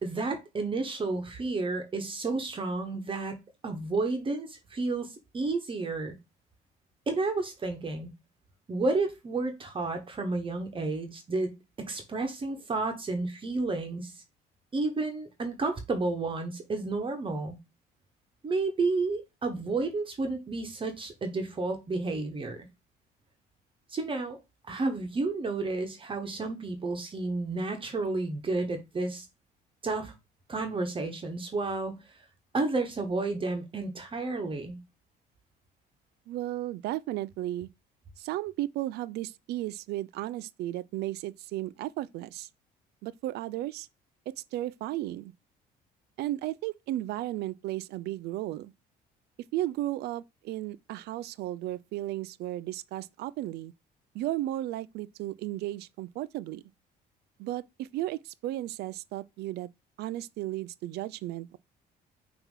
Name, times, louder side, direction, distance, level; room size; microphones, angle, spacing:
voice 1, 0.0-6.2 7.1-8.1 8.7-11.5 11.8-14.1 14.7-17.6 18.4-22.6 23.9-24.4 24.7-29.2 29.8-30.1 30.5-32.0 32.5-34.8, right 3 dB, 30° right, 1.2 m, -31 dB
voice 2, 36.3-37.7 38.2-42.5 43.0-43.9 44.3-45.3 46.2-48.7 49.5-53.7 54.1-56.6 57.4-59.7 60.0-61.6, right 15 dB, 75° right, 0.4 m, -34 dB
5.8 x 2.9 x 5.4 m
cardioid pair, 110°, 17 cm